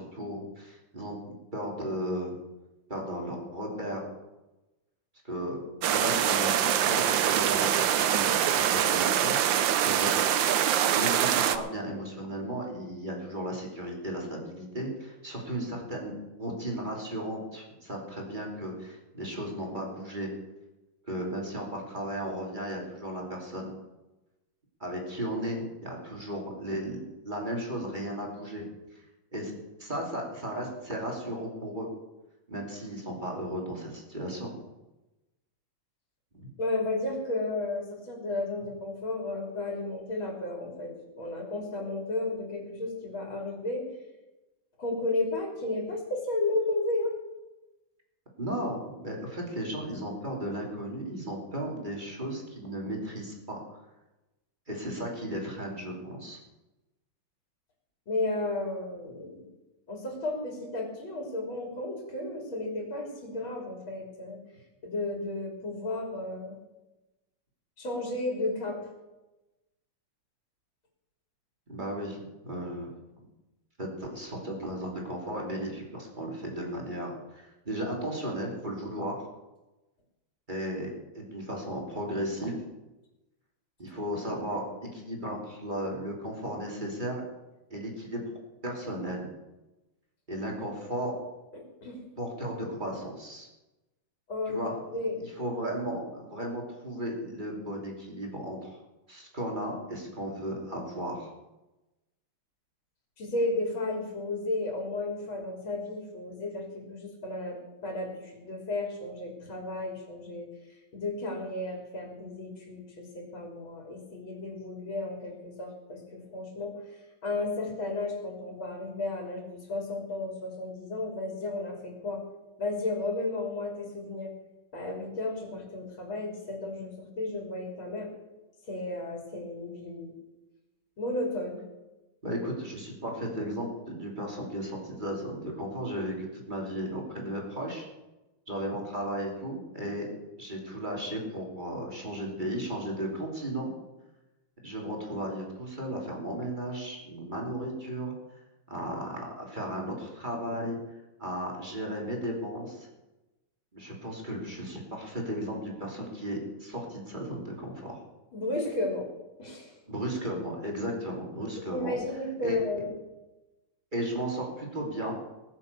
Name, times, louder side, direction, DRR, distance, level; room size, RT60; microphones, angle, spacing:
voice 1, 0.0-2.4 2.9-4.1 5.2-5.6 5.9-10.1 10.9-20.3 21.0-23.7 24.8-28.7 28.9-29.0 29.3-29.5 29.8-31.9 32.5-34.6 36.3-36.5 48.4-53.6 54.7-56.4 71.7-72.9 73.8-79.2 80.5-82.6 83.8-87.2 87.7-88.2 88.6-89.3 90.3-91.1 92.2-93.5 94.5-94.8 95.2-98.8 99.1-101.3 132.2-137.9 138.5-140.1 140.4-143.7 144.6-148.1 148.7-150.8 151.2-152.9 153.7-158.0 159.9-162.0 162.4-162.6 163.9-165.1, equal, 25° right, -1 dB, 3.1 m, -35 dB
sound 1, 5.8-11.6, right 10 dB, 75° right, 1.5 m, -24 dB
voice 2, 36.6-43.9 44.8-47.1 58.1-59.4 59.9-64.4 64.8-66.6 67.8-68.8 91.5-92.0 94.3-94.6 94.9-95.2 103.2-110.5 110.9-116.8 117.2-122.2 122.6-124.3 124.7-128.1 128.7-130.1 131.0-131.6 158.3-159.1 159.4-159.8 161.7-162.9, left 2 dB, 80° left, 1 dB, 4.0 m, -33 dB
20.0 x 7.5 x 6.8 m, 1.0 s
omnidirectional pair, 2.2 m